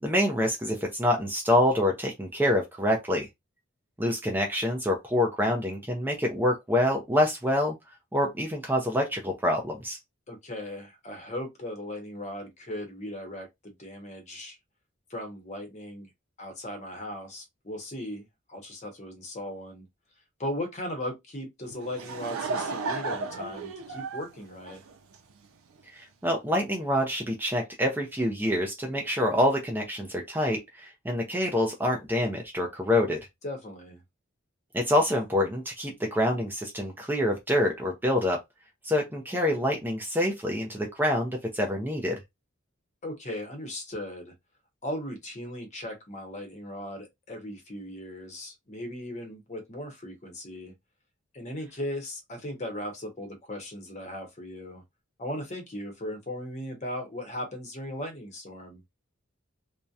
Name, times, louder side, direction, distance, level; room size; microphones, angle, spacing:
voice 1, 0.0-3.3 4.0-7.7 8.1-10.0 25.9-33.2 34.7-38.4 38.8-42.2, left 1 dB, 10° right, 0.4 m, -26 dB
voice 2, 10.3-14.6 15.1-16.1 16.4-19.8 20.4-24.8 33.4-34.0 43.0-44.3 44.8-50.7 51.3-54.8 55.2-58.8, left 1 dB, 35° left, 0.8 m, -37 dB
Laughter / Crowd, 21.7-25.5, right 4 dB, 85° right, 0.4 m, -34 dB
2.7 x 2.1 x 2.3 m
head